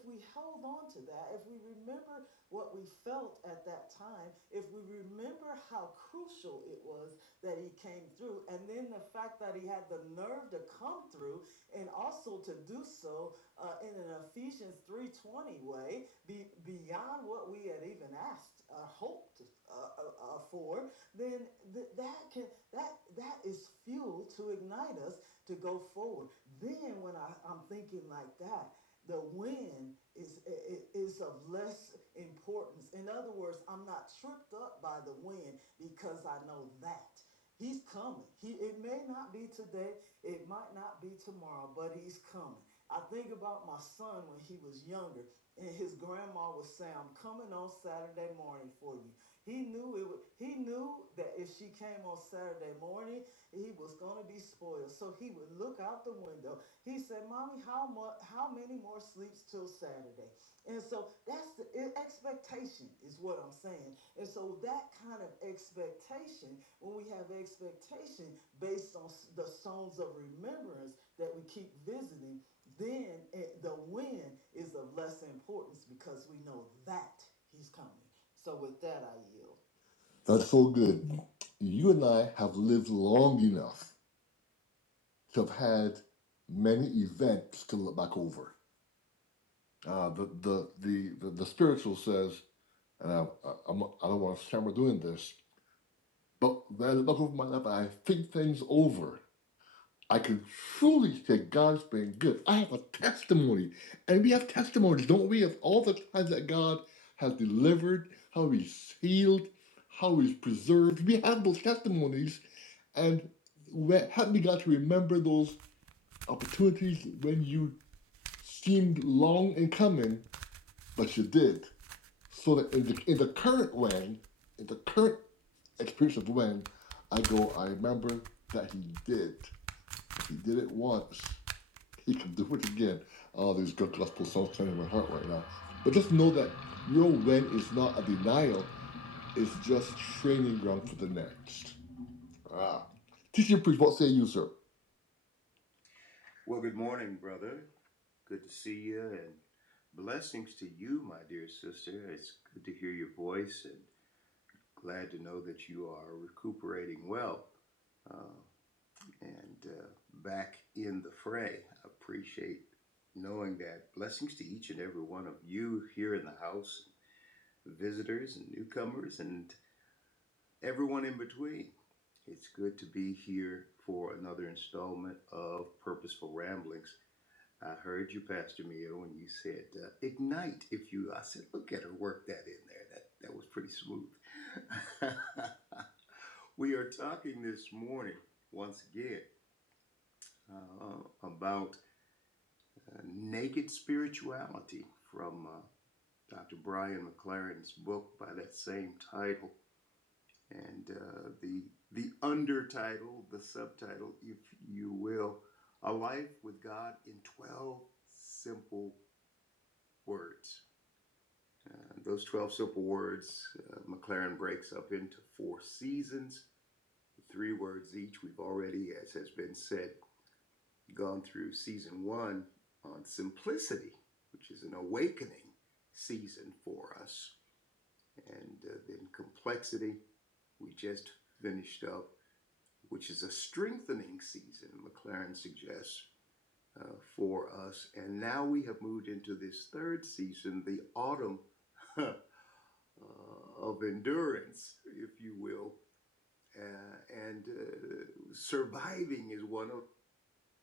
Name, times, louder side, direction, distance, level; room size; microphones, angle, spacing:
voice 1, 0.0-45.3 45.6-72.4 72.6-79.6, right 1 dB, 35° right, 1.6 m, -46 dB
voice 2, 80.3-81.2 81.6-83.9 85.3-86.0 86.5-88.5 89.8-92.4 93.0-95.3 96.4-99.2 99.7-99.8 100.1-109.5 109.9-113.3 113.7-115.6 116.3-117.7 118.4-120.2 121.0-121.6 122.3-124.2 124.6-125.2 125.8-128.2 128.5-129.3 130.2-131.4 132.1-135.6 135.8-136.5 136.9-138.7 139.4-141.7 142.5-142.9 143.3-144.5, left 4 dB, 35° left, 0.4 m, -30 dB
rubiks cube, 115.4-125.5 125.7-125.8 126.2-133.5 133.7-133.8, right 9 dB, 70° right, 0.4 m, -46 dB
sound 1, 133.7-143.1, left 3 dB, 75° left, 1.3 m, -46 dB
voice 3, 145.9-147.6 148.3-149.4 149.9-153.8 154.8-157.4 158.1-158.4 159.0-162.6 163.1-166.8 167.1-169.5 170.6-171.7 172.3-176.9 177.3-188.2 188.5-189.2 190.5-191.7 192.9-195.6 196.3-199.5 200.5-205.3 205.8-207.8 208.1-208.9 210.1-210.6 211.7-216.4 217.3-219.9 220.9-222.4 222.8-224.0 224.4-225.5 225.9-227.3 228.3-230.0 230.6-231.1 231.4-232.0 232.9-236.0 236.8-241.4 241.8-242.7 243.0-245.7 246.5-249.8, left 1 dB, 10° left, 0.8 m, -42 dB
7.4 x 5.2 x 3.3 m
head